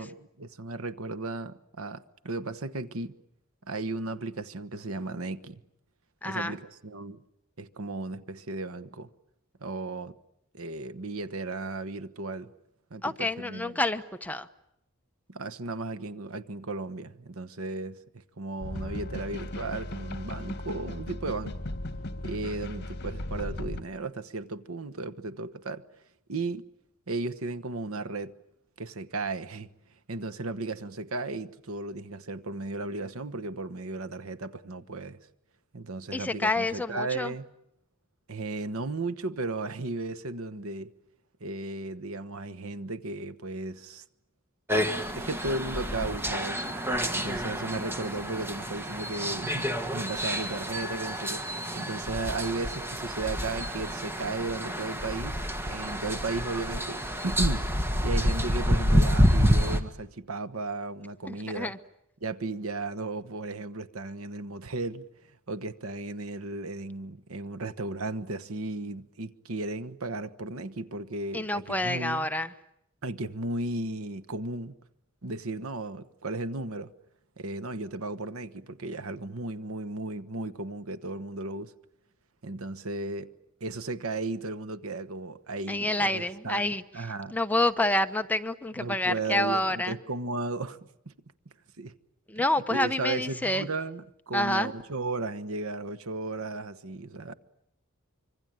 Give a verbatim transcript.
Eso me recuerda a... Lo que pasa es que aquí hay una aplicación que se llama Nequi. Esa Ajá. aplicación es como una especie de banco o eh, billetera virtual, donde tú Ok, puedes nu- tener... nunca lo he escuchado. No, eso nada más aquí en, aquí en Colombia. Entonces es como una billetera virtual, como un banco, un tipo de banco, eh, donde tú puedes guardar tu dinero hasta cierto punto, después te toca tal. Y ellos tienen como una red que se cae. Entonces la aplicación se cae y tú todo lo tienes que hacer por medio de la aplicación porque por medio de la tarjeta pues no puedes. Entonces ¿Y la se aplicación cae se eso mucho? cae. Eh, no mucho, pero hay veces donde, eh, digamos, hay gente que pues Hey, es que todo el mundo acá usa eso. right Entonces eso me here. recordó porque tú me estás diciendo que Speaking of me pasaba tu which, tarjeta, que no sé qué. Entonces hay veces que sucede acá que se cae durante todo el país, en todo el país obviamente. Y hay gente que, por ejemplo, ya pidió una salchipapa, una comida, ya, pi- ya no, por ejemplo, están en el motel o que están en el, en, en un restaurante así y quieren pagar por Nequi y porque no aquí es pueden muy, ahora. aquí es muy común decir, no, ¿cuál es el número? Eh, no, yo te pago por Nequi, porque ya es algo muy, muy, muy, muy común que todo el mundo lo usa. Entonces, eso se cae y todo el mundo queda como En ahí el en aire. stand. Ahí, Ajá, no puedo pagar, no tengo con qué no pagar. ¿Qué puedo hago ir, ahora? entonces, ¿cómo hago? Sí. No, pues Y a mí eso a me veces dice, dura como ajá, ocho horas en llegar, ocho horas así, o sea.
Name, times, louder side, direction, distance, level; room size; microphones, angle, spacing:
voice 1, 0.0-3.1 3.7-5.6 6.2-7.2 7.6-9.1 9.6-10.2 10.5-12.5 12.9-13.8 15.3-18.0 18.4-21.6 22.2-25.8 26.3-26.6 27.1-28.3 28.8-29.7 30.1-35.2 35.7-37.5 38.3-40.9 41.4-44.0 45.1-46.7 47.1-49.6 49.9-51.4 51.7-55.4 55.6-57.7 58.0-61.7 62.2-65.0 65.5-72.3 73.0-74.7 75.2-76.9 77.4-81.7 82.4-83.3 83.6-87.4 88.7-90.8 91.1-91.2 91.8-91.9 92.4-92.5 92.7-97.3, right 2 dB, 80° right, 1.2 m, -35 dB
voice 2, 6.2-6.6 13.0-14.5 36.1-37.3 61.3-61.8 71.3-72.5 85.7-86.8 87.3-90.0 92.3-93.7 94.3-94.7, left 1 dB, 10° left, 1.0 m, -28 dB
sound 1, 18.6-23.8, left 1 dB, 55° left, 2.0 m, -36 dB
sound 2, 44.7-59.8, equal, 10° right, 1.7 m, -28 dB
25.5 x 24.5 x 9.0 m
head